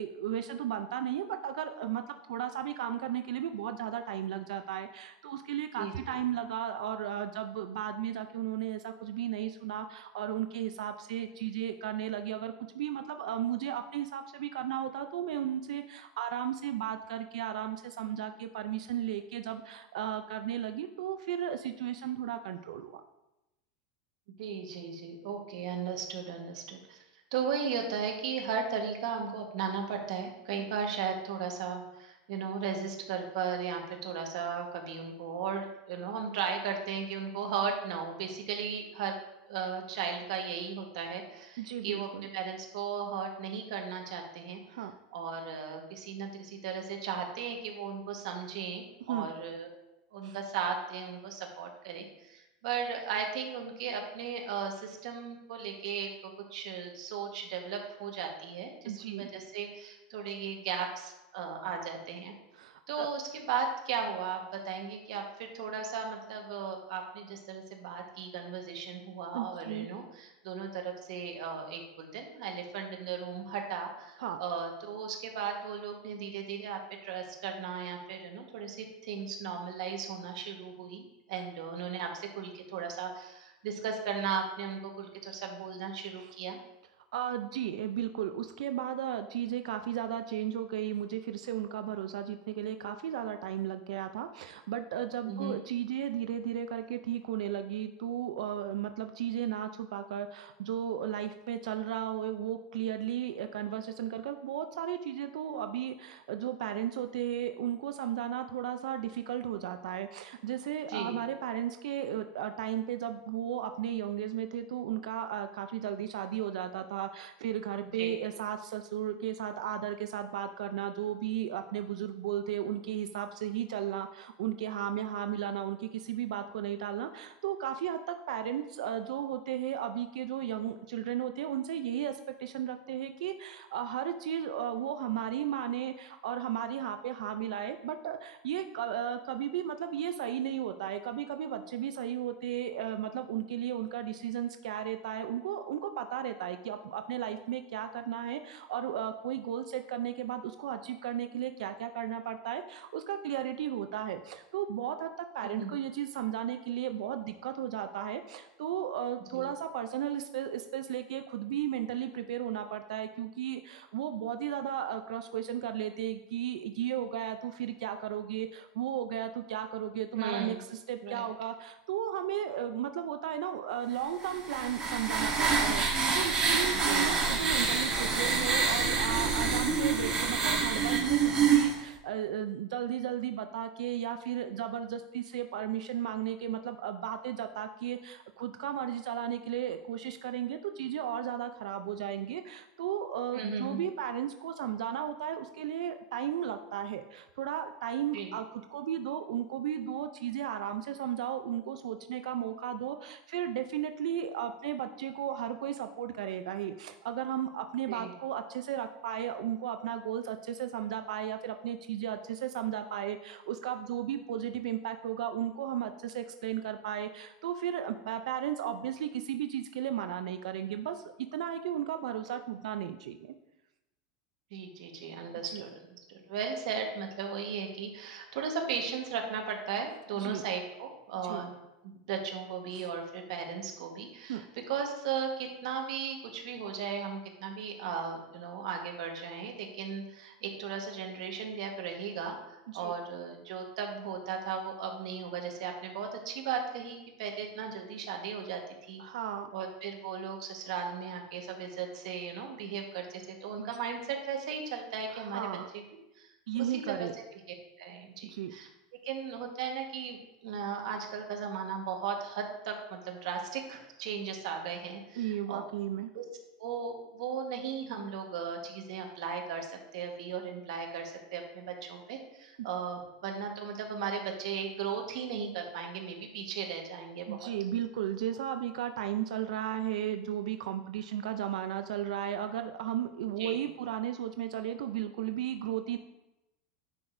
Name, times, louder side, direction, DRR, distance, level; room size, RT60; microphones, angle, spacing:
voice 1, 0.0-23.0 41.6-42.3 44.7-44.9 49.1-49.3 50.2-50.4 58.8-59.2 62.5-63.1 69.3-69.9 74.2-74.4 86.2-86.3 87.1-155.1 155.3-223.3 225.5-225.6 230.1-230.4 231.2-231.4 232.7-232.9 234.3-234.4 242.7-242.9 249.0-249.5 255.1-255.7 256.5-257.1 258.3-258.5 265.2-266.1 277.3-286.0, right 11 dB, 90° right, 8 dB, 0.4 m, -35 dB
voice 2, 5.8-6.2 24.4-27.0 27.3-39.2 39.5-44.6 45.1-49.7 50.1-62.3 62.9-86.6 95.2-95.6 110.9-111.1 117.8-118.1 155.4-155.7 159.3-159.5 170.2-170.6 171.0-171.2 176.8-177.1 193.3-193.8 198.1-198.4 207.9-208.1 224.5-231.5 232.1-249.0 249.5-255.4 256.2-256.3 256.7-257.1 257.8-258.7 259.0-265.6 266.1-266.2 266.6-277.5 283.4-283.6, right 7 dB, 70° right, 3 dB, 1.3 m, -36 dB
sound 1, 174.2-181.7, right 5 dB, 20° right, 1.3 m, -27 dB
9.6 x 5.9 x 2.6 m, 0.93 s
supercardioid pair, 155°, 4 cm